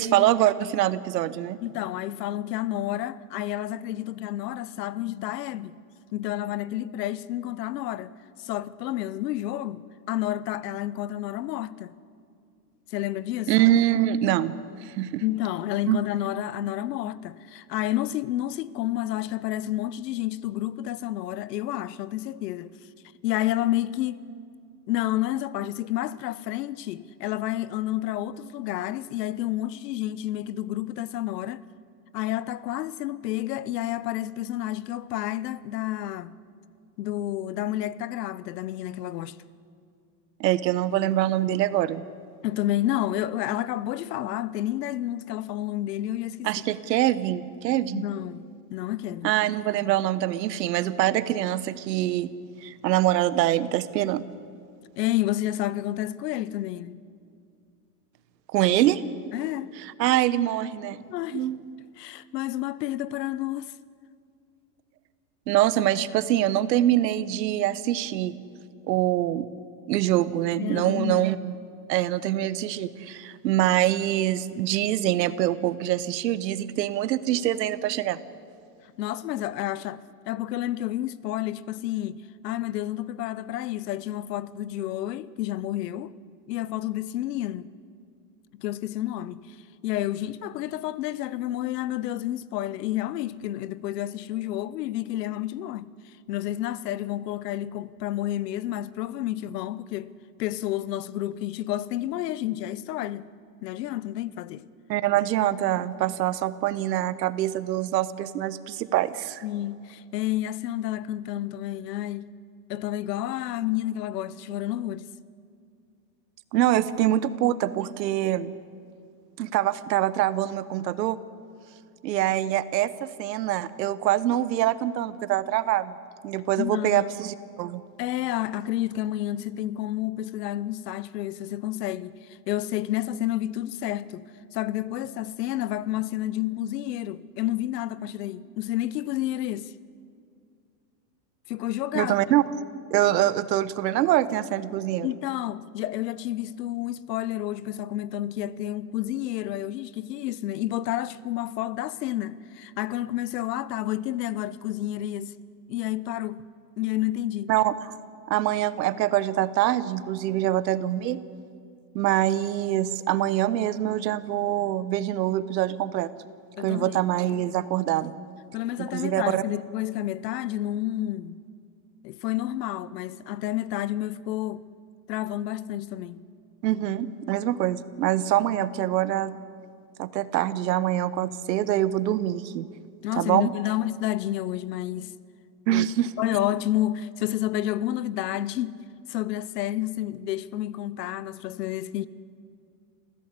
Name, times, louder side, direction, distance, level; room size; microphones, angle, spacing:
voice 1, 0.0-1.6 13.5-14.5 14.8-15.2 15.9-16.0 40.4-42.0 46.4-48.1 49.2-52.3 52.6-54.2 58.5-59.0 59.8-61.0 61.3-61.6 65.5-68.4 68.9-69.5 69.9-71.5 71.9-78.2 104.9-109.4 116.5-118.5 119.4-121.2 122.0-125.9 126.2-127.8 141.9-142.4 142.9-145.1 157.5-157.8 158.3-161.2 161.9-166.1 166.6-168.1 168.8-169.4 176.6-179.3 180.0-182.7 183.2-183.5 185.7-186.1, right 13 dB, 80° right, 1.2 m, -24 dB
voice 2, 1.6-5.7 6.1-8.1 8.4-11.9 12.9-13.5 15.2-22.7 23.2-24.2 24.9-31.6 32.1-36.3 37.0-39.4 42.4-46.5 47.9-48.4 48.7-49.3 55.0-57.0 59.3-59.7 61.1-61.5 62.0-63.7 70.6-71.3 79.0-86.1 86.5-87.7 88.5-89.6 89.8-95.9 96.3-100.1 100.4-103.3 103.6-104.7 109.4-112.3 112.7-115.1 126.6-127.1 128.0-132.2 132.5-139.7 141.5-142.1 145.0-155.3 155.7-156.4 156.8-157.5 166.6-167.0 168.5-171.4 172.0-174.6 175.1-176.2 183.0-185.1 185.7-185.9 186.2-188.8 189.1-192.1, left 14 dB, 75° left, 0.9 m, -30 dB
27.5 x 15.0 x 8.3 m
supercardioid pair, 135°, 49 cm